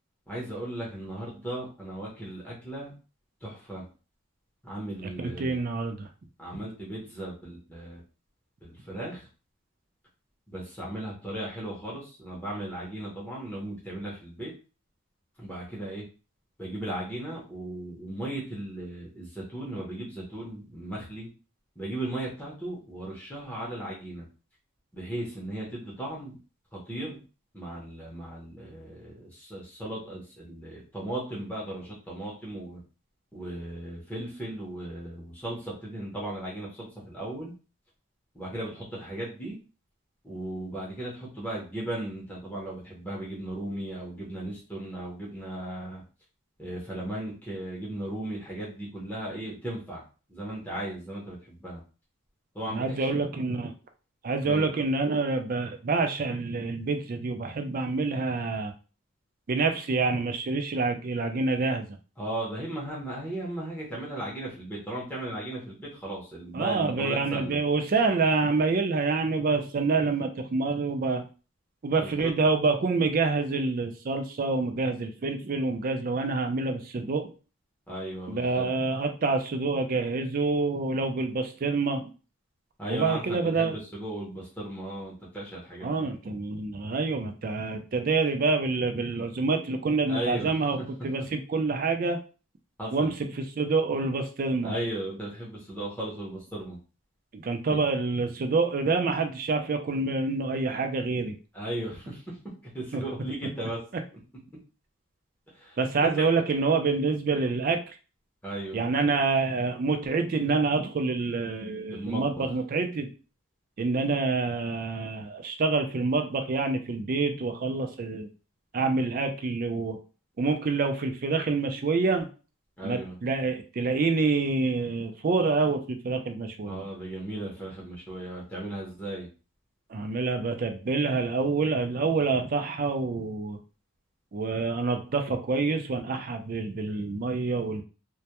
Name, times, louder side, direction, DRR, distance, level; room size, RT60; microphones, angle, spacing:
voice 1, 0.3-2.9 3.4-3.9 4.6-5.6 6.4-8.0 8.6-9.3 10.5-14.5 15.4-16.0 16.6-21.3 21.8-24.3 24.9-26.4 26.7-27.2 27.5-32.8 33.3-37.5 38.3-39.6 40.2-46.0 46.6-50.0 50.3-51.8 52.5-53.1 54.4-54.7 62.2-67.6 71.9-72.3 77.9-78.7 82.8-86.1 90.1-90.5 92.8-93.1 94.6-96.8 101.5-102.4 102.7-103.8 105.5-105.8 106.1-106.3 108.4-108.8 111.9-112.4 122.8-123.1 126.7-129.3, right 1 dB, 10° left, -5 dB, 0.6 m, -36 dB
voice 2, 5.2-6.1 52.7-53.7 54.2-58.7 59.5-61.9 66.5-71.2 71.8-77.3 78.3-82.1 82.9-83.8 85.8-92.2 92.9-94.7 97.3-101.3 102.9-103.0 105.8-107.8 108.7-113.1 113.8-118.3 118.7-120.0 120.4-122.3 122.8-126.8 129.9-133.6 134.3-137.8, right 3 dB, 40° right, 6 dB, 0.3 m, -27 dB
2.2 x 2.1 x 2.8 m, 0.35 s
head